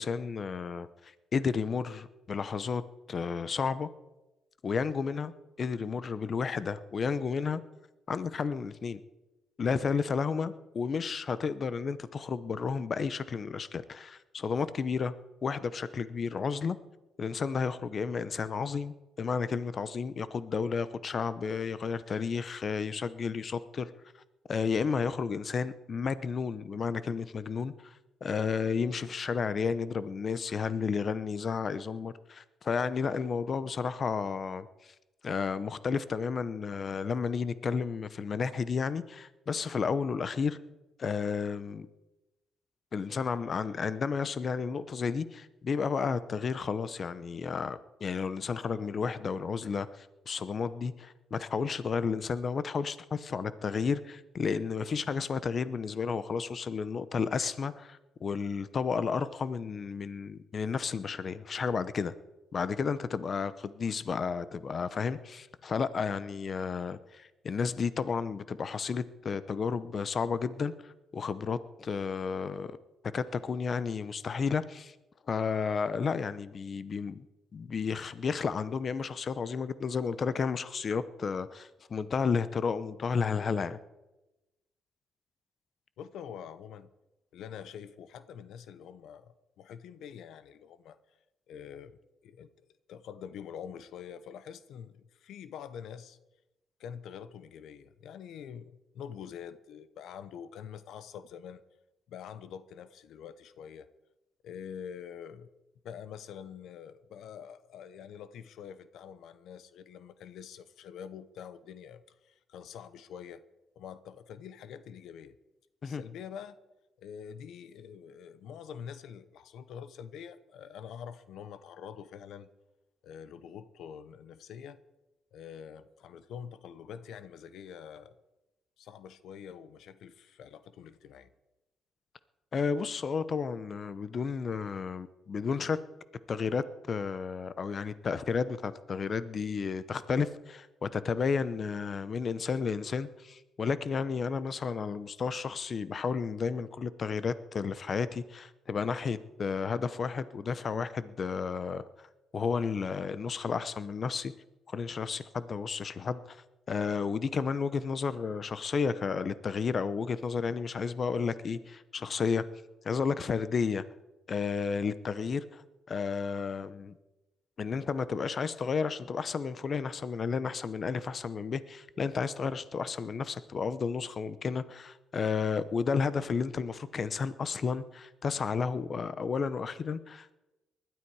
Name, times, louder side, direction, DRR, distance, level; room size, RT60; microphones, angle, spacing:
voice 1, 0.0-2.8 3.1-3.9 4.6-7.6 8.1-9.0 9.6-15.1 15.4-16.8 17.2-23.9 24.5-27.9 28.2-34.9 35.2-40.6 41.0-41.9 42.9-62.1 62.5-72.7 73.1-74.9 75.3-77.3 77.5-83.8 115.8-116.0 132.5-135.8 136.3-151.9 152.3-154.3 154.7-162.4 162.8-163.8 164.3-165.6 165.9-166.9 167.6-180.3, left 5 dB, 45° left, 14 dB, 0.8 m, -32 dB
voice 2, 86.0-86.9 87.3-91.0 91.5-92.5 92.9-96.2 96.8-101.6 102.1-103.9 104.4-105.5 105.8-113.4 113.8-115.4 115.8-116.6 117.0-122.5 123.0-124.8 125.3-128.2 128.8-131.3, left 8 dB, 80° left, 14 dB, 0.8 m, -46 dB
20.0 x 12.5 x 4.8 m, 1.0 s
cardioid pair, 90°, 0 cm